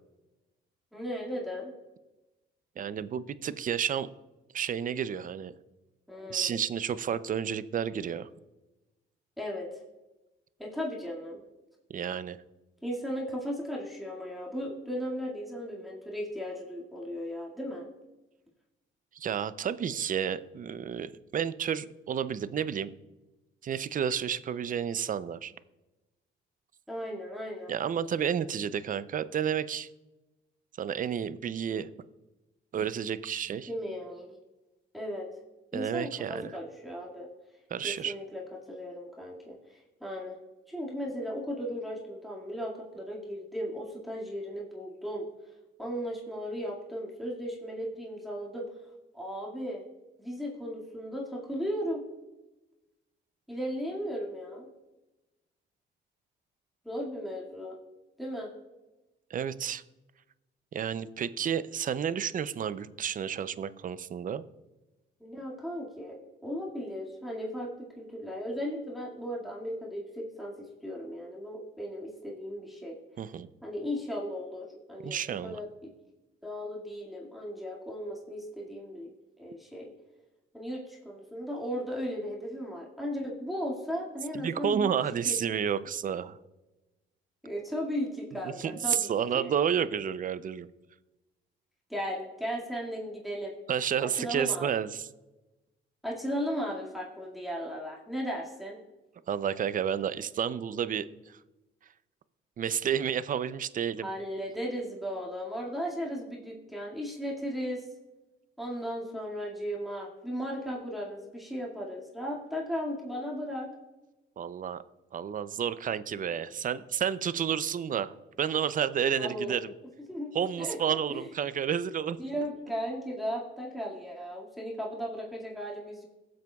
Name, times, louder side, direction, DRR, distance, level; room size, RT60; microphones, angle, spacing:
voice 1, 0.9-1.7 6.1-6.5 9.4-9.8 10.6-11.4 12.8-17.9 26.9-27.7 33.7-34.3 34.9-35.3 35.7-37.3 37.8-40.4 40.7-45.3 45.8-48.7 49.1-49.9 50.2-52.1 53.5-54.7 56.8-57.8 58.2-58.5 65.2-66.2 66.4-73.0 73.6-75.2 75.4-75.9 76.4-79.1 79.4-79.9 80.5-84.9 85.3-85.4 87.4-89.5 91.9-93.5 94.0-94.7 96.0-98.8 104.0-107.8 108.6-113.7 119.2-119.5 120.1-120.8 121.1-121.2 122.2-126.0, equal, ahead, -4 dB, 2.0 m, -36 dB
voice 2, 2.8-4.1 4.5-5.5 6.3-8.3 11.9-12.4 19.1-22.9 23.6-25.5 27.7-29.9 30.8-31.9 32.7-33.7 35.7-36.6 37.7-38.1 59.3-59.8 60.7-64.4 73.2-73.5 75.0-75.6 84.4-86.4 88.4-90.7 93.7-95.1 99.3-101.4 102.6-104.1 114.4-114.8 115.1-119.7 120.3-122.2, right 8 dB, 45° right, 15 dB, 0.5 m, -31 dB
18.0 x 7.7 x 2.3 m, 1.1 s
cardioid pair, 90°, 20 cm